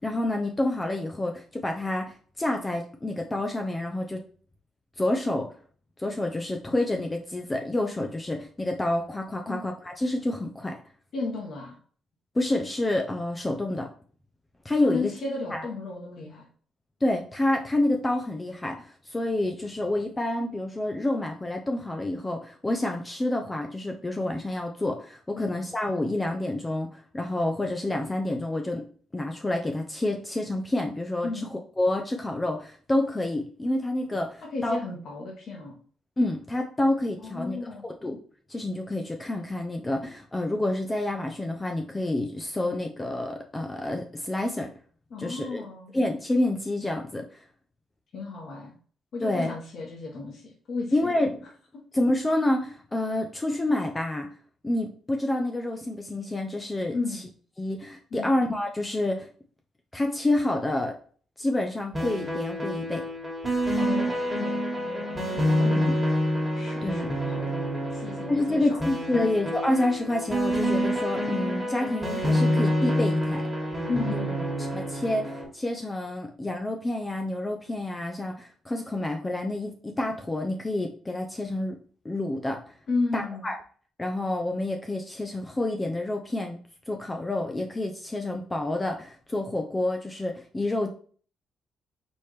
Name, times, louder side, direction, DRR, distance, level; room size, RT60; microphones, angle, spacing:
voice 1, 0.0-4.2 5.0-5.5 6.0-10.8 12.3-13.9 14.6-15.1 15.5-15.6 17.0-28.8 29.1-31.3 31.8-34.8 36.2-37.6 37.8-38.2 38.5-44.7 45.2-45.6 45.9-47.2 49.2-49.5 50.9-51.5 51.9-54.3 54.6-56.9 57.6-59.3 59.9-61.0 61.4-63.0 65.7-66.0 66.8-67.1 68.3-73.4 74.1-74.2 74.6-81.8 82.0-82.7 83.1-83.6 84.0-86.6 86.9-90.9, left 1 dB, 15° left, 3 dB, 0.5 m, -28 dB
voice 2, 11.1-11.8 14.8-16.4 25.4-25.5 31.2-31.5 34.5-35.7 37.2-37.8 45.1-45.9 48.1-48.7 49.1-50.9 56.9-57.2 58.1-58.4 63.8-66.2 66.5-67.6 67.9-68.8 69.1-69.3 73.8-74.5 82.9-83.5, left 3 dB, 55° left, -2 dB, 1.2 m, -34 dB
sound 1, 61.9-75.4, equal, 10° right, 1.7 m, -27 dB
4.3 x 3.4 x 3.2 m, 0.44 s
cardioid pair, 115°, 0 cm